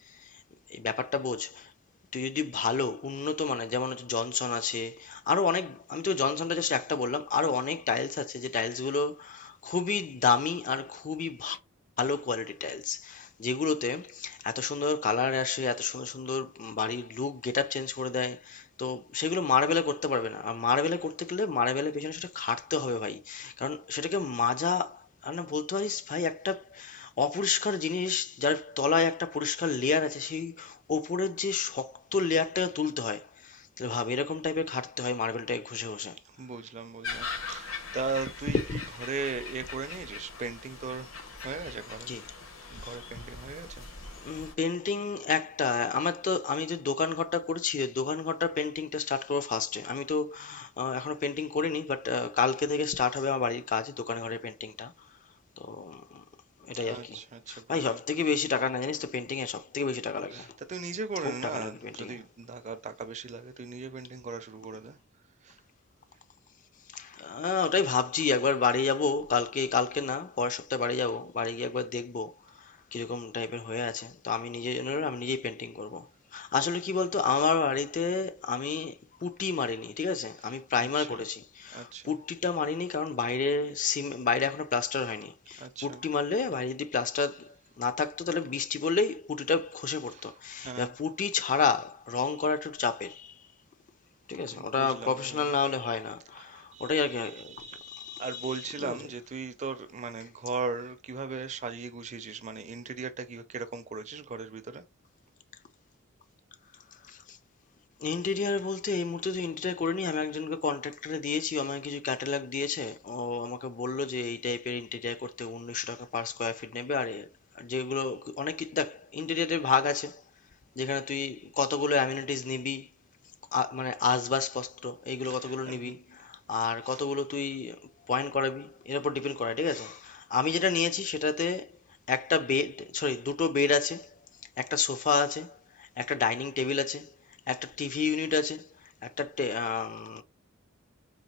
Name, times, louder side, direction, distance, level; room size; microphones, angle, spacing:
voice 1, 0.7-1.7 2.1-11.6 12.0-36.1 38.7-38.8 42.1-42.2 42.7-43.0 44.2-54.9 55.6-56.2 56.7-57.2 57.5-60.5 61.2-62.2 66.9-72.3 72.9-76.1 76.3-93.3 94.3-99.0 107.1-107.2 108.0-117.3 117.6-120.2 120.8-122.9 123.5-127.8 128.1-131.7 132.1-134.1 134.6-137.1 137.5-138.7 139.0-140.2, left 5 dB, 40° left, 0.4 m, -30 dB
voice 2, 36.3-38.6 39.0-41.1 41.4-42.1 42.7-43.9 56.8-58.0 60.3-65.0 65.4-65.6 80.8-81.2 81.7-82.2 85.6-86.0 90.1-90.3 90.6-90.9 94.5-95.5 96.4-97.9 98.2-104.8 125.2-125.9 126.8-127.0, right 4 dB, 35° right, 0.4 m, -38 dB
sound 1, 37.0-44.5, left 4 dB, 75° left, 1.1 m, -41 dB
4.0 x 2.8 x 2.9 m
head